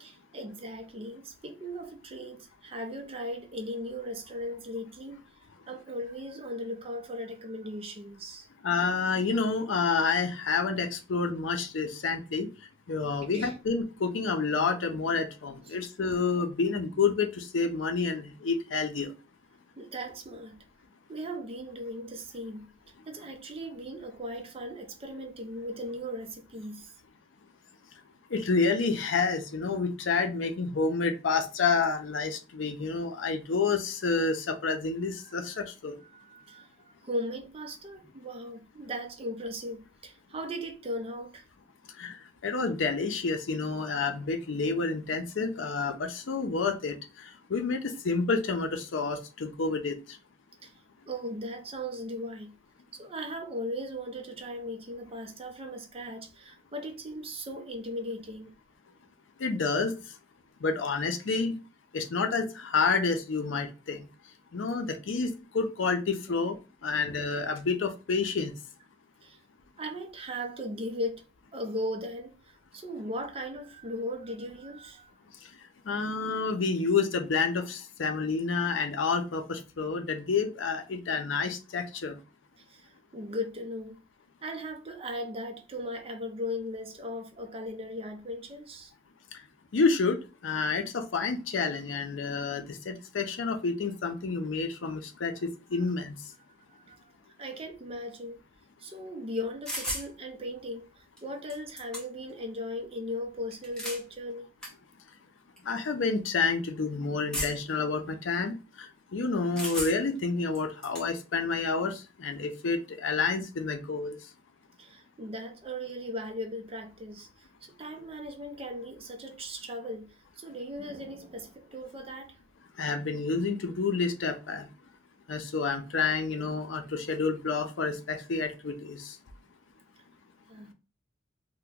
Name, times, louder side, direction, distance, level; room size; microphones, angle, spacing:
voice 1, 0.0-5.2 5.7-8.5 13.2-13.5 14.9-15.0 15.6-15.8 19.8-20.6 21.1-22.7 23.1-26.9 35.3-35.6 36.0-41.5 50.6-50.7 51.1-52.5 52.9-58.6 66.5-66.6 69.2-69.4 69.8-71.2 71.5-75.1 82.6-84.0 84.4-88.9 96.7-97.1 97.4-98.4 98.8-104.5 114.8-122.4 130.5-130.7, equal, 30° right, 0.5 m, -38 dB
voice 2, 8.6-12.5 12.9-19.1 28.3-36.0 42.0-50.2 59.4-59.9 60.6-61.6 61.9-64.1 64.5-68.5 75.9-82.2 89.7-96.2 105.6-114.2 122.8-124.7 125.3-129.2, left 4 dB, 80° left, 0.5 m, -29 dB
sound 1, 99.7-100.1 101.2-101.3 101.5-102.3 103.5-104.0 104.6-104.7 105.6-105.7 107.3-107.8 109.6-110.2 110.5-111.1, equal, 5° left, 0.9 m, -35 dB
2.9 x 2.2 x 3.4 m
head